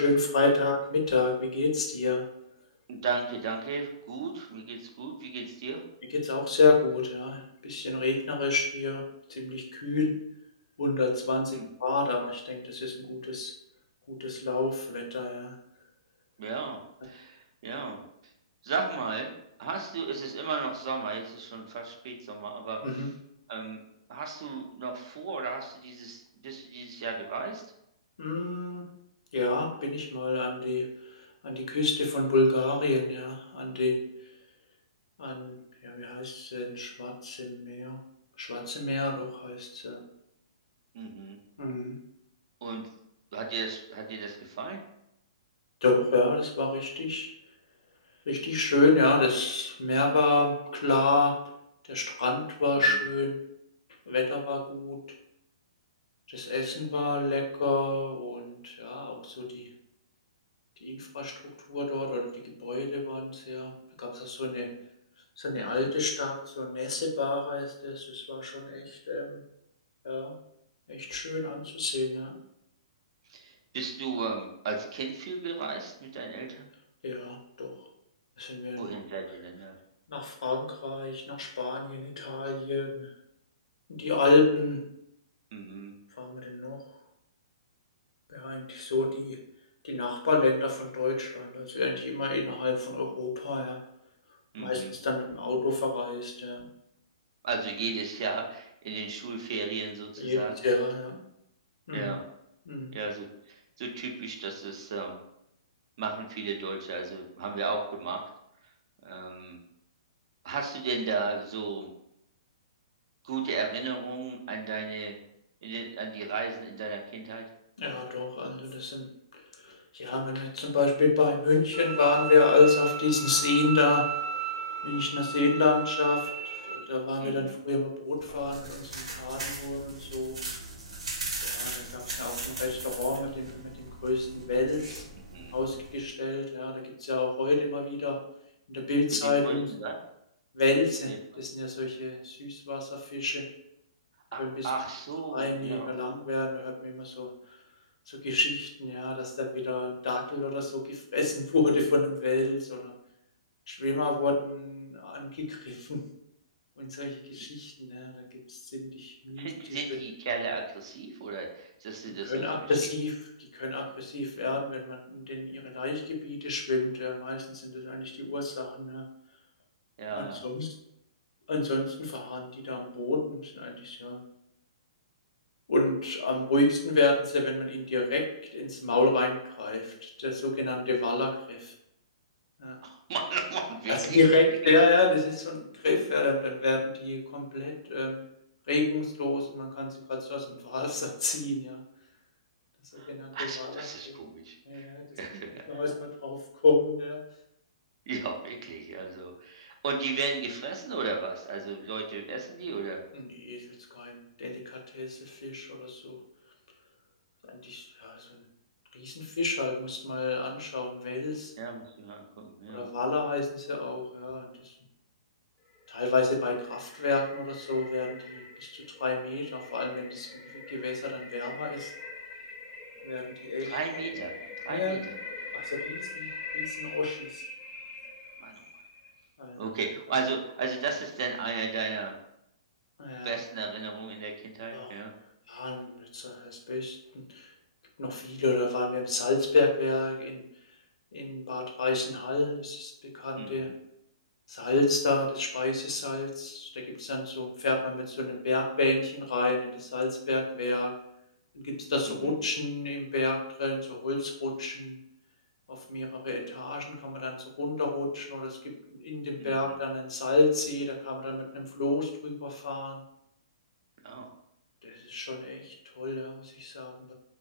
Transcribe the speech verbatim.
Schönen Freitagmittag. Wie geht's dir? Danke, danke. Gut, mir geht's gut. Wie geht's dir? Mir geht's auch sehr gut, ja. Bisschen regnerisch hier, ziemlich kühl, hundertzwanzig Hm, Grad, aber ich denke, das ist 'n gutes gutes Laufwetter, ja. ja, ja. Sag mal, hast du es ist immer noch Sommer, jetzt ist schon fast Spätsommer, aber, Mhm. ähm, hast du noch vor oder hast du dieses bist du dieses Jahr gereist? Hm, ja, bin ich mal an die an die Küste von Bulgarien, ja, an den an ja, wie heißt's denn? Schwarze Meer. Schwarze Meer doch heißt's, ja. Mhm. Mhm. Und hat dir das hat dir das gefallen? Doch, ja, das war richtig richtig schön, ja. Das Meer war klar, der Strand war Mhm. schön, Wetter war gut, das Essen war lecker und ja, auch so die die Infrastruktur dort oder die Gebäude waren sehr da gab's auch so eine so eine alte Stadt, so 'n Messebar heißt es. Das war schon echt, ähm, ja, echt schön anzusehen, ja. Bist du, ähm, als Kind viel gereist mit deinen Eltern? Ja, doch. Da sind wir Wohin seid ihr denn da? nach Frankreich, nach Spanien, Italien, in die Alpen. Mhm. Wo waren wir denn noch? Ja, eigentlich so die die Nachbarländer von Deutschland, also eigentlich immer innerhalb von Europa, ja. Mhm. Meistens dann mit'm Auto verreist, ja. Also jedes Jahr in den Schulferien Jedes sozusagen? Jahr, ja. Mhm. Ja, Mhm. ja, so so typisch, dass es, ähm machen viele Deutsche, also haben wir auch gemacht. Ähm, hast du denn da so gute Erinnerungen an deine in den an die Reisen in deiner Kindheit? Ja, doch, also das sind ja, wenn wir zum Beispiel bei München waren wir also auf diesen Seen da, Münchner Seenlandschaft. Da waren wir dann Mhm, früher mal Boot fahren mit unseren Kanuen und so. Ja, da gab's ja auch so 'n Restaurant mit dem mit dem größten Wels mhm. ausgestellt, ja. Da gibt's ja auch heute immer wieder in der Mit den Bildzeitung größten was? Welse. Den Das sind ja solche Süßwasserfische, a können bis ach so, drei Meter ja. lang werden. Da hört man immer so so Geschichten, ja, dass dann wieder 'n Dackel oder so gefressen wurde von 'nem Wels oder Schwimmer wurden angegriffen und solche Geschichten, ja. Da gibt's ziemlich Sind sind mystische die Kerle aggressiv oder dass du die das können nicht verstehst? aggressiv die können aggressiv werden, wenn man in den ihre Laichgebiete schwimmt, ja. Meistens sind das eigentlich die Ursachen, ja. Ja, ja. Ansonsten ansonsten verharren die da am Boden, sind eigentlich ja und am ruhigsten werden sie, wenn man ihnen direkt ins Maul reingreift, der sogenannte Wallergriff, ja. Mann, oh Mann, Also wirklich? direkt ja, ja, das ist so 'n Griff, ja, dann dann werden die komplett, ähm, regungslos und man kann sie grad so aus'm Wasser ziehen, ja. Der sogenannte Also, das ist Walachei. komisch. Ja, ja, das da muss man drauf kommen, ja. Ja, wirklich, also und die werden gefressen oder was? Also, Leute essen die oder? Ne, ist jetzt kein Delikatessenfisch oder so. Eigentlich, ja, so 'n Riesenfisch halt, musst mal anschauen, Wels Ja, muss ich mal angucken, ja. oder Waller heißen sie auch, ja. Und das teilweise bei Kraftwerken oder so werden die bis zu drei Meter, vor allem wenn das Ge Gewässer dann wärmer ist, werden die echt drei Meter, drei ja, Meter. also riesen riesen Oschis. Mann, oh Mann. Also, Okay, ja, also also das ist dann eine deiner ja. besten Erinnerungen in der Kindheit, Ja, ja? ja, jetzt äh, das Besten gibt noch viele. Da waren wir im Salzbergwerk in in Bad Reichenhall, das ist das bekannte Mhm, Salz da, das Speisesalz. Da gibt's dann so fährt man mit so 'nem Bergbähnchen rein in das Salzbergwerk. Dann gibt's da so mhm, Rutschen im Berg drin, so Holzrutschen. Auf mehrere Etagen kann man dann so runterrutschen oder es gibt in dem Berg mhm. dann 'nen Salzsee, da kann man dann mit 'nem Floß drüber fahren. Oh, Das ist schon echt toll, ja, muss ich sagen.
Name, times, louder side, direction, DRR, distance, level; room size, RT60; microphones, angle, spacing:
voice 1, 0.0-2.2 6.1-9.0 9.3-10.1 10.8-13.5 14.1-15.5 22.8-23.1 28.2-28.8 29.3-30.9 31.2-34.0 35.2-35.6 35.8-38.0 38.4-40.0 41.6-42.0 45.8-47.3 48.3-51.3 51.9-53.4 54.1-55.0 56.3-59.7 60.8-61.3 61.7-63.7 64.0-64.7 65.4-69.4 70.0-70.4 70.9-72.3 77.0-77.7 78.4-78.8 80.1-83.1 83.9-84.8 86.2-86.8 88.3-89.4 89.8-93.8 94.6-96.7 100.2-101.2 101.9-102.1 102.7-103.0 117.8-119.1 119.6-124.0 124.8-130.4 131.4-135.0 135.5-138.2 138.7-139.7 140.5-141.1 141.4-143.4 144.4-144.7 145.3-147.3 148.1-152.9 153.7-156.0 156.8-159.8 162.2-163.1 163.5-169.0 170.1-170.7 171.5-174.2 175.7-178.2 178.5-181.7 182.6-182.8 183.9-188.2 188.7-191.8 193.1-194.1 194.7-195.0 195.7-196.4 196.6-197.2 203.1-203.6 203.9-206.2 207.5-208.3 208.9-211.5 212.7-214.5 215.9-221.9 223.0-223.8 224.7-225.0 225.5-227.4 229.4-229.7 233.0-233.3 234.7-234.9 235.5-237.0 237.3-237.5 238.0-240.4 241.1-243.7 244.5-250.9 251.6-255.0 255.9-258.6 259.0-263.0 264.8-267.1, left 3 dB, 75° left, 1 dB, 0.6 m, -29 dB
voice 2, 2.9-5.8 11.5-11.7 16.4-18.3 18.6-19.3 19.6-23.1 23.5-23.8 24.1-27.6 40.9-41.4 42.6-42.9 43.3-44.8 52.9-53.0 65.6-65.9 73.3-76.7 78.8-79.7 85.5-85.9 94.5-94.9 97.4-100.6 101.9-102.2 102.9-105.2 106.0-108.3 109.0-109.6 110.4-111.9 113.2-115.2 115.6-117.4 127.2-127.6 135.3-135.5 139.2-140.0 141.1-141.2 144.3-146.1 157.4-157.5 159.4-162.8 170.0-170.4 182.8-184.2 184.6-184.7 192.9-195.8 198.1-203.0 211.6-212.9 223.6-225.0 228.4-228.7 229.6-232.1 233.2-235.1 243.4-243.7 252.0-252.3 259.4-259.8 264.0-264.3, right 4 dB, 55° right, 3 dB, 0.5 m, -35 dB
Bowed string instrument, 121.7-126.8, right 7 dB, 20° right, 0.7 m, -34 dB
sound 1, 128.2-136.1, right 2 dB, 90° right, 0.8 m, -39 dB
sound 2, 215.8-229.2, left 4 dB, 20° left, 0.5 m, -43 dB
2.6 x 2.0 x 2.4 m, 0.77 s
hypercardioid pair, 135°, 3 cm